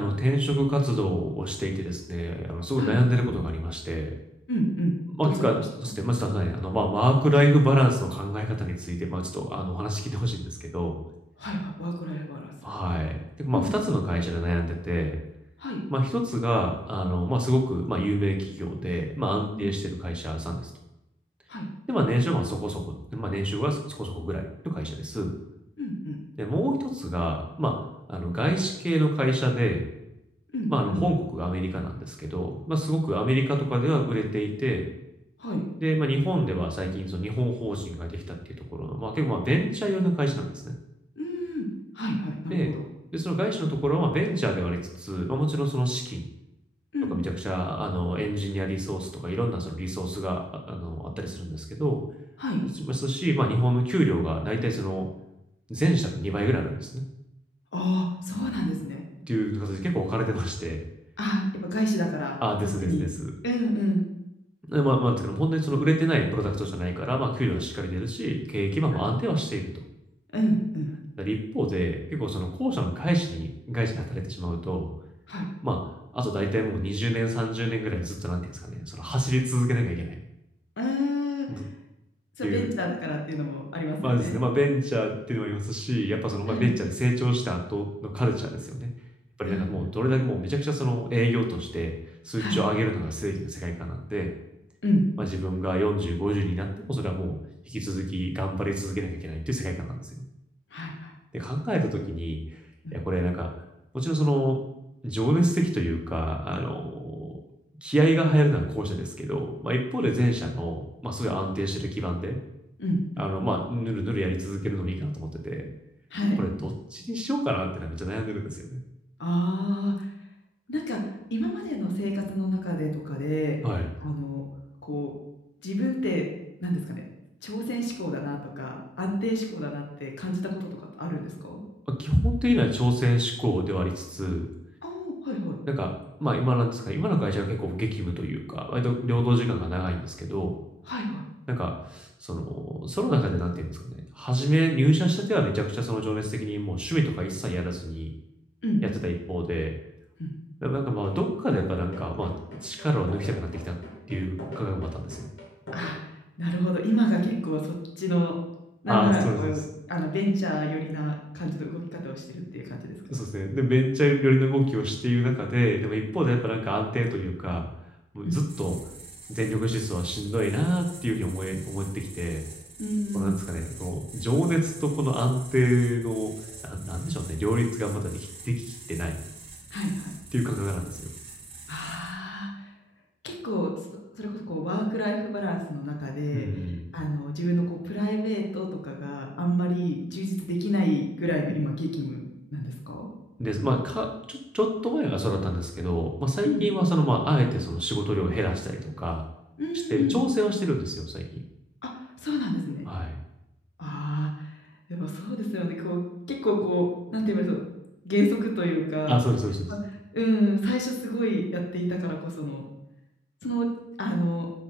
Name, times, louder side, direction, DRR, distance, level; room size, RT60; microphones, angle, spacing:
voice 1, 0.0-4.1 5.2-11.0 12.6-15.2 15.9-20.7 21.9-22.8 23.1-25.3 26.4-27.7 28.1-29.8 30.7-34.9 35.8-38.2 38.6-40.7 42.5-42.7 43.1-46.3 47.1-50.4 50.7-52.0 52.7-55.1 55.7-57.0 59.1-60.8 62.4-62.9 63.2-63.3 64.7-69.7 71.2-74.9 75.6-75.8 76.1-80.2 81.5-81.6 82.4-82.7 84.0-88.9 89.4-91.9 92.2-94.3 95.2-97.4 97.7-100.2 101.3-102.4 102.9-103.5 103.9-104.6 105.0-107.3 107.8-112.4 113.2-115.7 116.4-118.8 123.6-123.9 132.0-134.5 135.7-135.9 136.2-140.5 141.5-148.1 149.0-149.7 150.6-152.3 152.6-153.7 154.1-155.3 158.9-159.5 163.1-167.7 168.1-168.8 169.3-172.4 173.1-176.3 176.6-179.2 180.3-181.1 186.3-186.9 193.4-199.2 199.9-201.4 202.9-203.2 209.1-209.7, equal, 5° right, 1 dB, 1.0 m, -27 dB
voice 2, 4.5-5.0 5.2-5.5 11.4-12.5 13.5-13.7 15.6-15.8 19.5-19.7 21.5-21.7 25.8-26.2 30.5-31.0 35.4-35.6 41.2-41.7 42.0-42.8 46.9-47.2 52.4-52.6 57.7-59.0 61.2-62.3 62.8-63.1 63.4-64.0 70.3-70.9 75.3-75.5 80.8-81.5 82.4-84.4 86.5-86.7 89.4-89.9 92.4-92.6 94.8-95.0 100.7-101.1 102.8-103.0 112.8-113.2 116.1-116.4 119.2-119.9 120.7-121.0 121.3-123.6 124.0-124.4 124.8-125.1 125.6-126.3 126.6-127.0 127.4-130.7 131.0-131.6 134.8-135.6 140.9-141.2 148.6-148.8 150.2-150.3 155.7-156.0 156.4-158.3 158.8-159.6 159.9-163.0 168.2-168.4 172.8-173.4 179.7-180.1 181.7-182.5 183.2-186.5 186.9-192.2 192.5-193.1 196.4-196.6 199.6-200.2 201.8-201.9 202.2-202.9 203.8-204.3 204.9-206.0 206.3-206.9 207.1-207.6 208.0-209.2 209.7-209.8 210.1-212.6 213.4-213.7 214.0-214.5, equal, 70° left, 2 dB, 1.3 m, -28 dB
sound 1, 151.0-151.2 151.5-155.9, left 1 dB, 85° left, 2.2 m, -40 dB
sound 2, 168.5-182.1, right 3 dB, 35° right, 1.1 m, -45 dB
6.5 x 4.2 x 5.7 m, 0.85 s
head